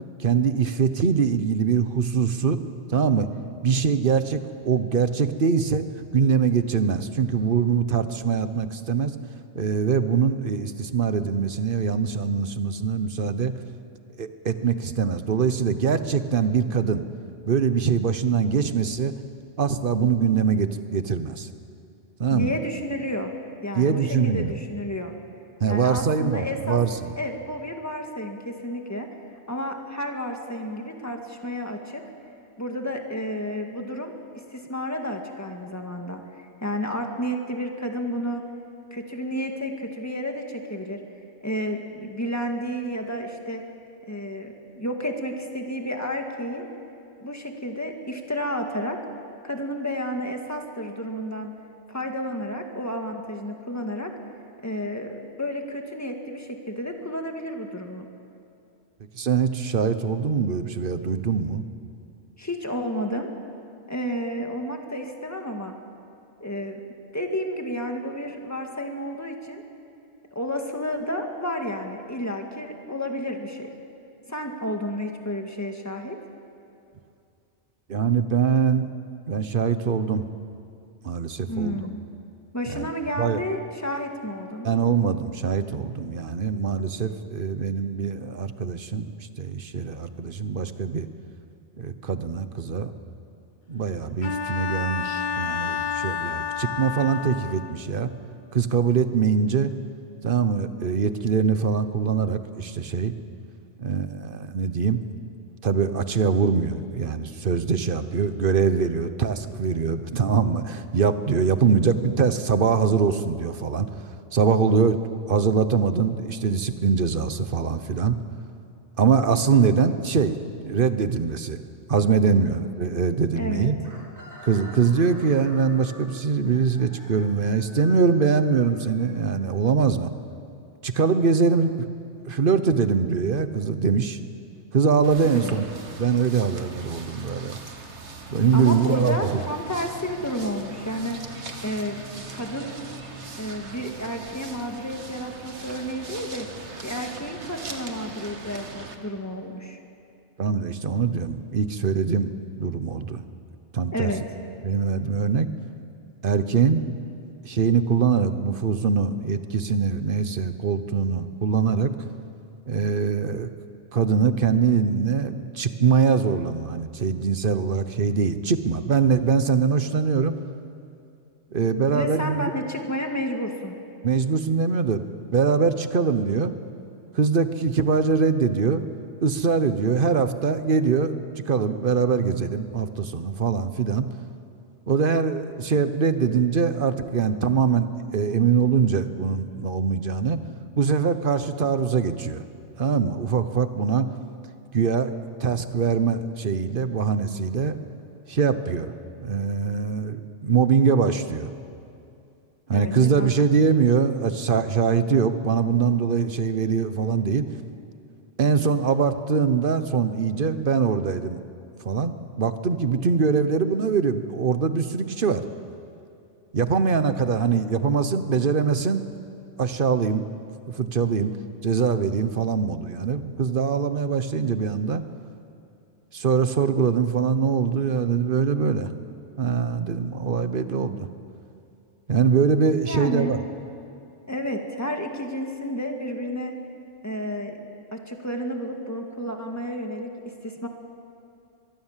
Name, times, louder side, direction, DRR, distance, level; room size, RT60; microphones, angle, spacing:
voice 1, 0.2-2.6 2.9-3.3 3.6-5.8 6.1-9.1 9.5-13.5 14.2-17.0 17.5-19.1 19.6-21.5 22.2-22.5 23.7-24.5 25.6-27.1 59.1-61.6 77.9-78.9 79.3-80.2 81.0-81.8 82.7-82.9 83.1-83.4 84.6-89.1 89.4-91.1 91.8-92.9 93.7-98.1 98.5-99.7 100.2-103.1 103.8-105.0 105.6-113.9 114.3-115.0 115.3-118.2 119.0-120.4 120.6-121.6 121.9-123.8 124.4-130.1 130.8-131.9 132.3-134.2 134.7-135.7 136.0-137.6 138.3-139.4 150.4-152.3 152.6-153.2 153.7-154.1 154.6-155.5 156.2-156.8 157.4-161.9 162.7-163.5 163.9-170.4 171.5-172.5 174.0-175.1 175.3-176.5 177.1-178.8 179.2-184.1 184.9-190.4 190.8-192.4 192.8-194.1 194.7-195.1 195.4-197.8 198.3-198.9 199.2-201.5 202.7-207.4 208.4-211.4 211.8-215.4 216.5-219.0 219.6-220.3 220.7-221.3 221.6-225.1 226.1-228.9 229.3-231.1 232.1-233.4, right 6 dB, 50° right, 11 dB, 1.1 m, -23 dB
voice 2, 22.3-23.3 23.6-25.1 25.7-26.8 27.2-29.1 29.5-32.0 32.6-34.1 34.5-38.4 38.9-41.0 41.4-43.6 44.1-46.7 47.2-49.0 49.4-51.6 51.9-54.1 54.6-58.1 62.4-63.3 63.9-65.7 66.4-66.8 67.1-69.6 70.3-73.7 74.3-76.2 81.5-82.0 82.5-84.7 123.4-123.7 135.3-135.6 138.5-141.2 141.6-142.0 142.3-142.8 143.4-146.5 146.8-149.8 153.9-154.2 171.9-173.7 202.7-203.6 232.9-233.3 234.3-236.6 237.0-237.6 237.9-240.7, equal, 15° left, 3 dB, 2.0 m, -31 dB
Bowed string instrument, 94.2-97.9, left 7 dB, 45° left, 1.0 m, -30 dB
Chicken rooster, 123.8-129.8, equal, 15° right, 3.2 m, -47 dB
sound 1, 135.0-149.0, right 3 dB, 80° right, 1.9 m, -40 dB
23.5 x 22.5 x 7.4 m, 2.6 s
omnidirectional pair, 1.2 m